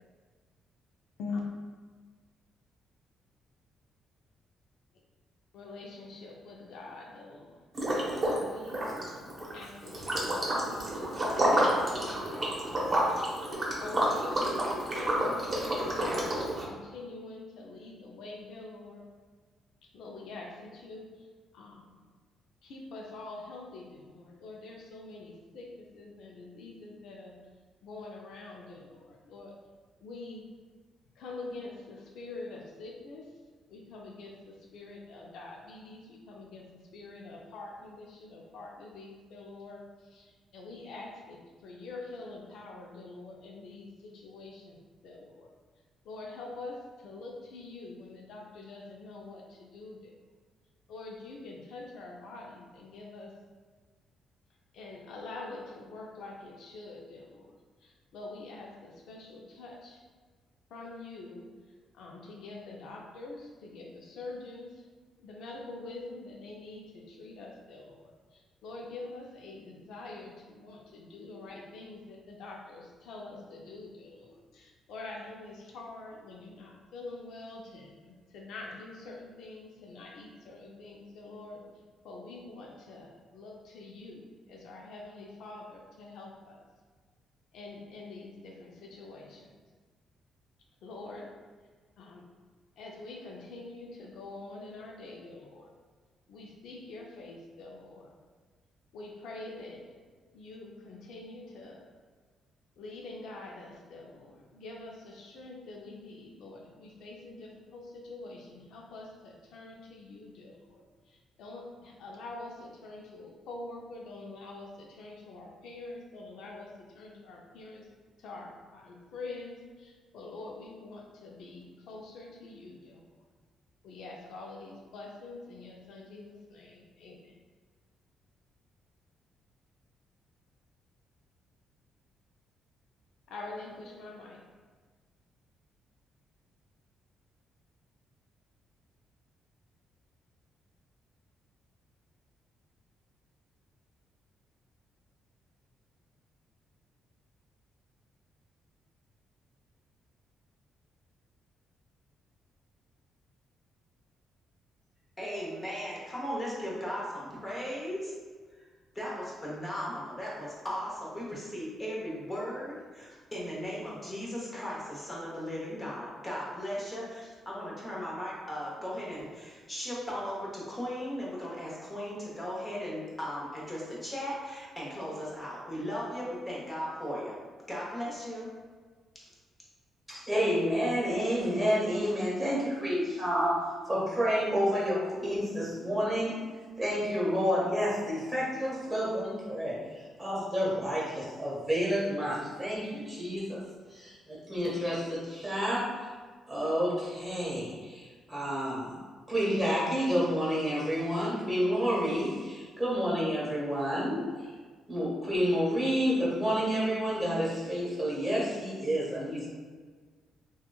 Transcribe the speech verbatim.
Relationship with God, though, because we have to continuously working and continuing to lead the way, dear Lord. Lord, we ask that you um, keep us all healthy, dear Lord. Lord, there's so many sicknesses and diseases that are going around, dear Lord. Lord, we come against the spirit of sickness. We come against the spirit of diabetes. We come against the spirit of heart condition, of heart disease, dear Lord. And we ask that for your healing power, dear Lord, in these situations, dear Lord. Lord, help us to look to you when the doctor doesn't know what to do, dear Lord. Lord, you can touch our bodies and give us and allow it to work like it should, dear Lord. Lord, we ask a special touch from you um, to give the doctors, to give the surgeons the medical wisdom that they need to treat us, dear Lord. Lord, give us a desire to want to do the right things that the doctors tell us to do, dear Lord. Lord, I know it's hard when you're not feeling well to to not do certain things, to not eat certain things, dear Lord. But we want to look to you as our Heavenly Father to help us in, in these different situations. Lord, um, as we continue to go on in our day, dear Lord, we seek your face, dear Lord. We pray that you continue to lead and guide us, dear Lord. Give us the strength that we need, Lord. If we face a difficult situation, help us to turn to you, dear Lord. Don't allow us to turn to a coworker. Don't allow us to turn to our parents. Don't allow us to turn to our parents, to our um, friends. But Lord, we want to be closer to you, dear Lord. We ask all of these blessings in your Son Jesus' name. Amen. I relinquish my mic. Amen. Come on, let's give God some praise. That was phenomenal. That was awesome. We receive every word in the name of Jesus Christ, the Son of the living God. God bless you. I'm going to turn my mic, uh, go ahead and shift on over to Queen, and we're going to ask Queen to go ahead and um, address the chat and close us out. We love you. We thank God for you. God bless you. Amen, amen, amen. Thank you, Queen Sean, for praying over your queens this morning. Thank you, Lord. Yes, the effectual fervent prayer of the righteous availeth much. Thank you, Jesus. Let me address the chat. Okay. Um, Queen Jackie, good morning, everyone. Queen Lori, good morning, everyone. Mo- Queen Maureen, good morning, everyone. God is faithful. Yes, He is, and He's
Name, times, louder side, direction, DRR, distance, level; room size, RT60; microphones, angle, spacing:
voice 1, 5.5-7.7 8.2-12.5 13.0-13.3 13.8-19.0 19.9-21.3 21.5-22.0 22.6-27.4 27.8-29.5 30.0-30.5 31.2-33.3 33.7-45.5 46.0-50.1 50.9-53.3 54.7-57.5 57.8-60.0 60.7-61.5 61.9-64.9 65.2-81.6 82.0-86.6 87.5-89.5 90.8-91.3 92.0-92.3 92.8-95.7 96.3-98.2 98.9-100.0 100.3-101.9 102.8-117.9 118.2-123.1 123.8-127.3 133.3-134.5, left 3 dB, 80° left, -1 dB, 0.3 m, -45 dB
Liquid, 7.7-8.4 8.7-16.6, right 1 dB, 35° right, 0.7 m, -29 dB
voice 2, 155.2-158.1 158.9-177.4 177.7-178.5, equal, 20° left, -5 dB, 0.8 m, -37 dB
voice 3, 180.1-186.4 186.8-193.6 193.9-195.9 196.5-199.0 199.3-204.5 204.9-209.5, equal, 10° right, -7 dB, 1.3 m, -29 dB
2.9 x 2.3 x 2.3 m, 1.5 s
cardioid pair, 90°, 0 cm